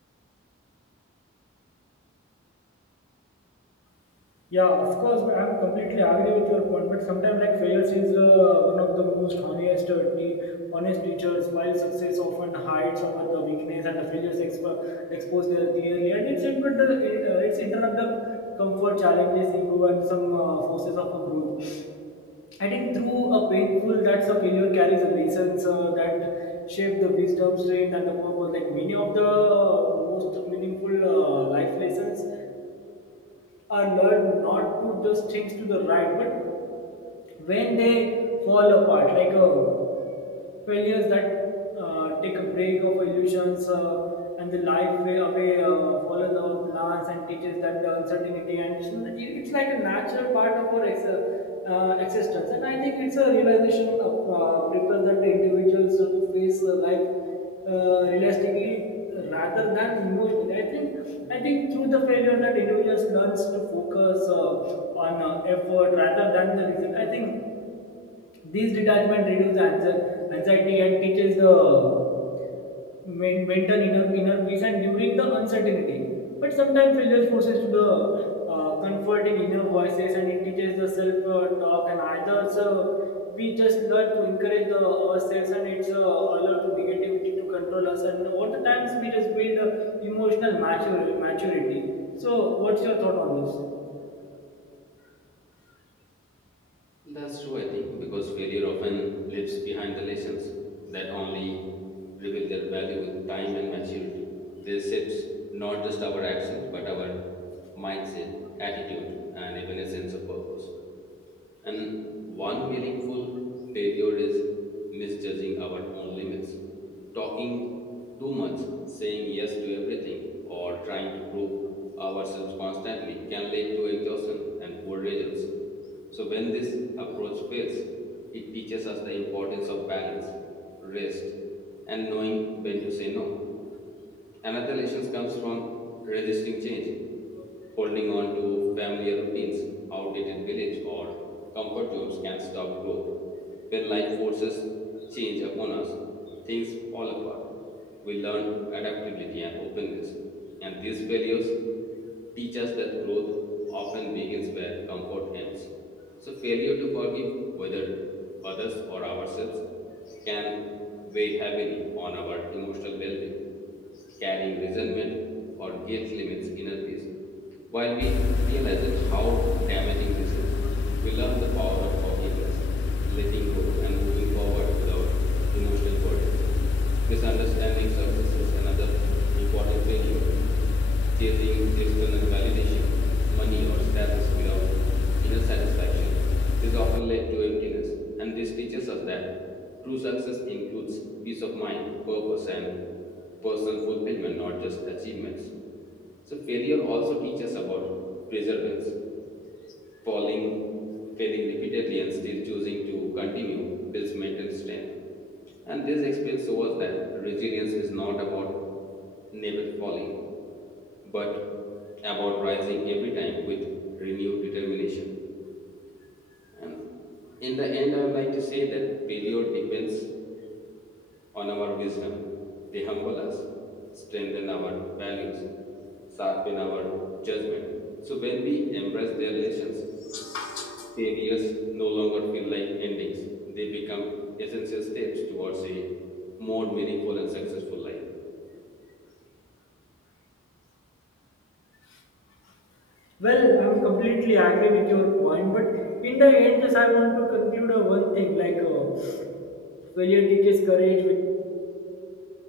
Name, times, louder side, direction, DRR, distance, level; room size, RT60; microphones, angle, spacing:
voice 1, 4.5-10.3 10.7-18.1 18.6-21.8 22.6-26.2 26.7-32.1 33.7-36.3 37.4-38.1 38.5-39.7 40.7-41.3 41.8-44.0 44.4-51.2 51.6-57.0 57.6-58.8 59.1-60.9 61.3-64.5 64.9-67.3 68.4-70.0 70.3-71.9 73.0-76.0 76.4-78.1 78.5-82.9 83.3-87.2 87.5-89.7 90.0-91.8 92.2-93.4 230.1-231.0 243.2-245.7 246.0-249.2 250.0-251.1, left 1 dB, 85° left, 3 dB, 1.0 m, -23 dB
voice 2, 97.0-100.5 100.9-101.6 102.2-104.2 104.6-105.2 105.5-107.2 107.8-108.3 108.6-110.7 111.6-111.9 112.3-113.4 113.7-114.4 114.9-116.5 117.1-117.6 118.2-118.6 118.9-120.2 120.5-121.6 122.0-125.4 126.1-127.8 128.3-130.3 130.8-131.2 131.9-133.3 134.4-135.7 136.0-136.9 137.8-139.6 139.9-141.1 141.5-143.0 143.7-144.6 145.1-145.9 146.5-147.4 148.0-150.1 150.6-151.5 152.4-153.3 153.7-155.7 156.2-158.0 158.4-159.6 160.2-160.6 161.0-163.4 164.2-165.1 165.6-167.0 167.7-170.5 171.0-172.6 173.1-175.1 175.5-176.4 177.1-179.0 179.4-180.3 181.2-182.9 183.3-184.7 185.2-186.2 186.6-187.9 188.2-189.3 189.8-191.0 191.2-192.7 193.4-195.5 196.3-197.9 198.3-198.9 200.0-200.6 201.2-204.9 205.6-208.5 209.3-210.1 211.0-211.4 212.0-213.7 214.0-215.1 216.5-216.8 217.4-220.0 221.3-222.2 222.7-223.4 224.1-225.4 226.2-227.7 228.0-229.8 231.0-234.1 234.4-235.9 236.4-238.0, left 1 dB, 15° left, -4 dB, 1.4 m, -30 dB
sound 1, 168.0-187.0, left 4 dB, 55° left, 0.3 m, -25 dB
15.0 x 5.4 x 2.9 m, 2.6 s
head